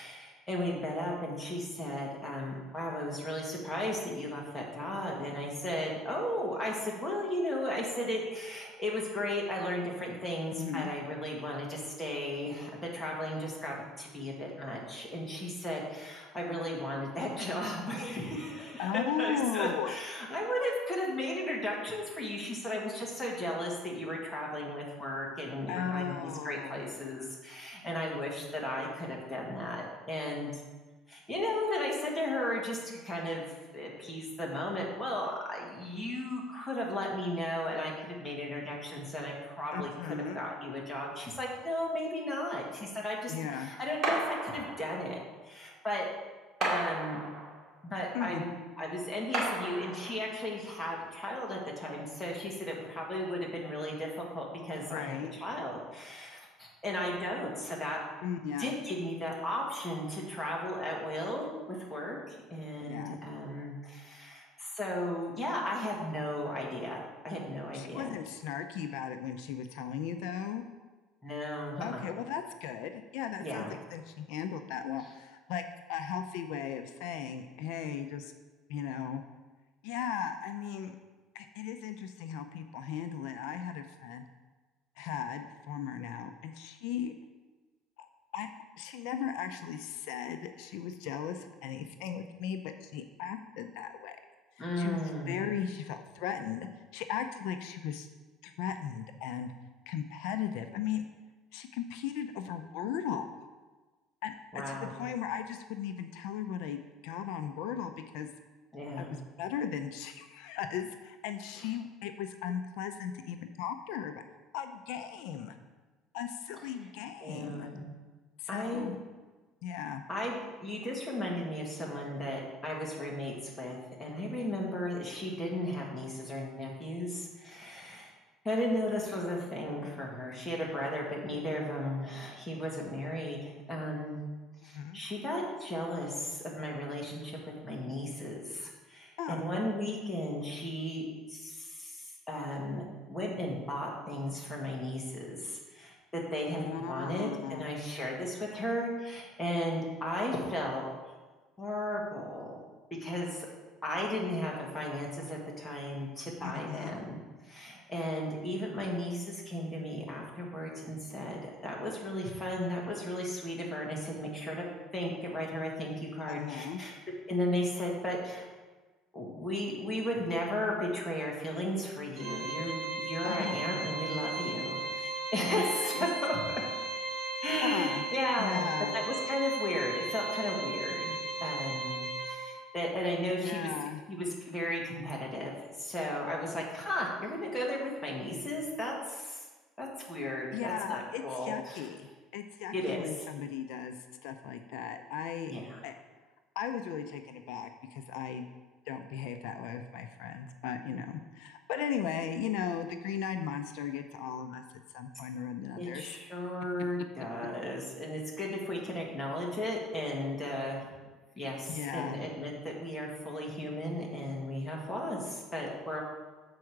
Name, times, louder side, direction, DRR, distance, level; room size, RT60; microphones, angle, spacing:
voice 1, 0.0-30.6 31.1-45.2 45.5-46.1 46.6-47.2 47.8-58.0 58.6-68.1 71.2-72.0 73.4-73.7 94.6-95.4 104.5-105.0 108.7-109.1 111.5-111.7 117.2-117.9 118.5-118.9 120.1-128.1 128.5-134.2 134.6-137.4 137.6-142.8 143.1-150.8 151.6-152.6 153.0-153.5 153.8-157.2 157.4-164.7 164.9-167.0 167.3-168.5 169.1-176.6 177.4-183.7 184.1-189.5 189.8-191.9 192.7-193.3 195.5-195.8 205.8-210.9 211.4-216.0, left 1 dB, 10° left, -3 dB, 1.6 m, -35 dB
voice 2, 10.6-10.9 18.8-19.9 25.7-26.8 39.7-40.4 43.3-43.7 48.1-48.4 54.9-55.4 58.2-58.7 62.9-63.2 67.7-70.6 71.8-73.7 73.9-78.3 78.7-79.2 79.8-80.9 81.3-84.2 85.0-87.1 88.0-88.1 88.3-88.5 88.8-94.2 94.6-96.7 96.9-98.1 98.4-99.5 99.9-101.1 101.5-103.3 104.2-108.3 109.0-114.1 114.5-115.6 116.1-117.7 118.4-119.0 119.6-120.0 134.7-135.0 139.2-139.4 146.5-147.8 156.4-157.0 166.3-166.8 173.2-173.6 175.4-176.0 177.5-178.0 178.4-178.9 183.4-184.0 190.5-193.9 194.2-195.5 195.8-195.9 196.6-198.5 198.9-204.6 204.9-206.2 211.7-212.2, left 9 dB, 90° left, 8 dB, 0.4 m, -37 dB
sound 1, 44.0-45.2 46.6-47.7 49.3-50.4, right 2 dB, 40° right, 2.1 m, -34 dB
Organ, 172.2-182.8, right 3 dB, 65° right, 1.2 m, -36 dB
7.6 x 4.7 x 4.6 m, 1.3 s
cardioid pair, 140°, 0 cm